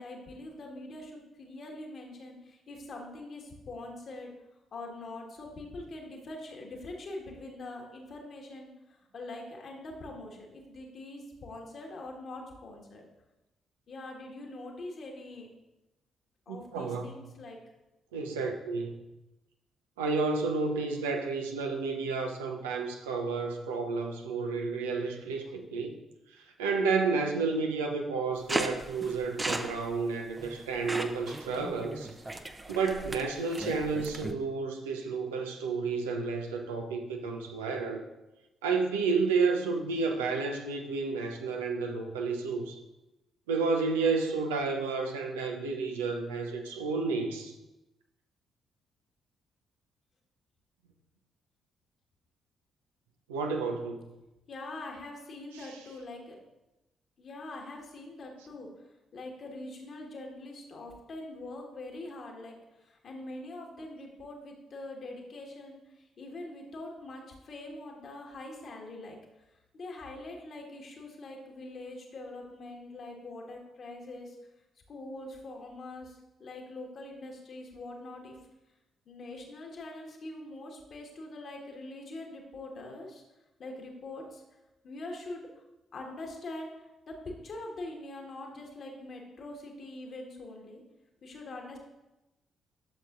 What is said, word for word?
I believe the media should clearly mention if something is sponsored or not, so people can differentiate, differentiate between the information uh, like and the promotion if it is sponsored or not sponsored. Yeah, did you notice any of these Uh, things like? exactly. I also noticed that regional media sometimes covers problems more re- realistically, and then national media because they are closer to the ground and understand local struggles. But national channels ignores these local stories unless the topic becomes viral. I feel there should be a balance between national and the local issues because India is so diverse and every region has its own needs. What about you? Yeah, I have seen that too. Like, yeah, I have seen that too. Like, a regional journalists often work very hard, like, and many of them report with uh, dedication, even without much fame or the high salary. Like, they highlight like issues like village development, like water crisis, schools, farmers, like local industries, whatnot. If national channels give more space to the like religion reporters, like reports, viewers should understand the picture of the India, not just like metro city events only. We should understand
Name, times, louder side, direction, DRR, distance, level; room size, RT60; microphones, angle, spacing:
voice 1, 0.0-4.3 4.7-13.0 13.9-15.5 16.4-17.6 54.5-56.3 57.2-69.2 69.7-74.4 74.9-78.4 79.0-83.2 83.6-84.4 84.8-85.5 85.9-90.8 91.2-91.8, left 2 dB, 50° left, 0 dB, 1.6 m, -43 dB
voice 2, 16.5-17.1 18.1-19.0 20.0-26.0 26.3-32.1 32.7-38.0 38.6-42.8 43.5-47.5 53.3-54.1 55.5-55.7, right 4 dB, 75° right, 3 dB, 0.7 m, -31 dB
sound 1, 28.5-34.3, right 2 dB, 20° right, 0.7 m, -37 dB
12.0 x 6.9 x 2.6 m, 1.0 s
figure-of-eight pair, 40°, 0 cm